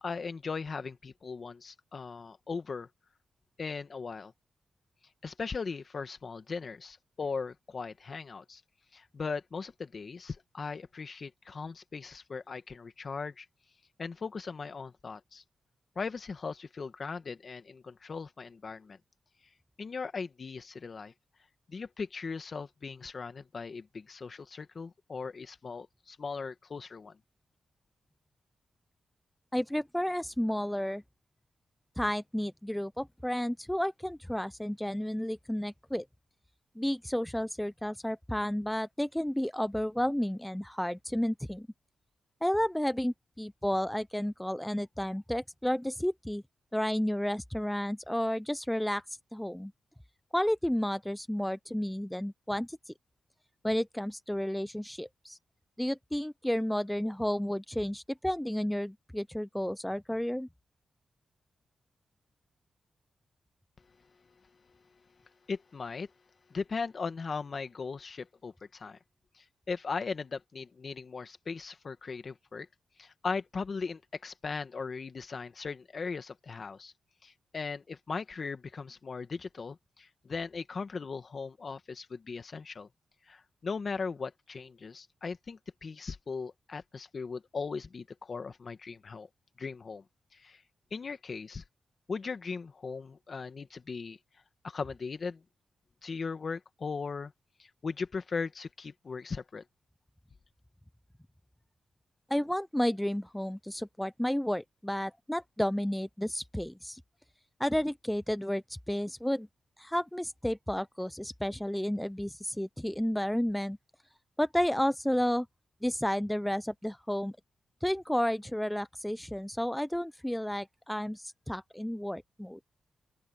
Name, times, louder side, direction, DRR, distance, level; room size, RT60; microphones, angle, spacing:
voice 1, 0.0-2.9 3.6-4.3 5.2-8.6 8.9-13.5 14.0-15.4 16.0-19.0 19.8-21.1 21.7-27.2 65.5-66.1 66.5-69.0 69.3-72.7 73.0-76.9 77.2-82.9 83.3-89.3 89.6-90.0 90.3-90.6 90.9-91.6 92.1-94.2 94.6-95.4 96.0-97.3 97.6-99.6, left 4 dB, 45° left, 1.7 m, -38 dB
voice 2, 29.5-31.0 32.0-36.1 36.8-41.7 42.4-46.4 46.7-49.7 50.3-52.9 53.6-55.4 55.8-60.5 102.3-107.0 107.6-109.5 109.8-113.8 114.4-115.5 115.8-117.4 117.8-122.6, equal, 5° left, 0.4 m, -32 dB
open air
wide cardioid pair, 100°, 0 cm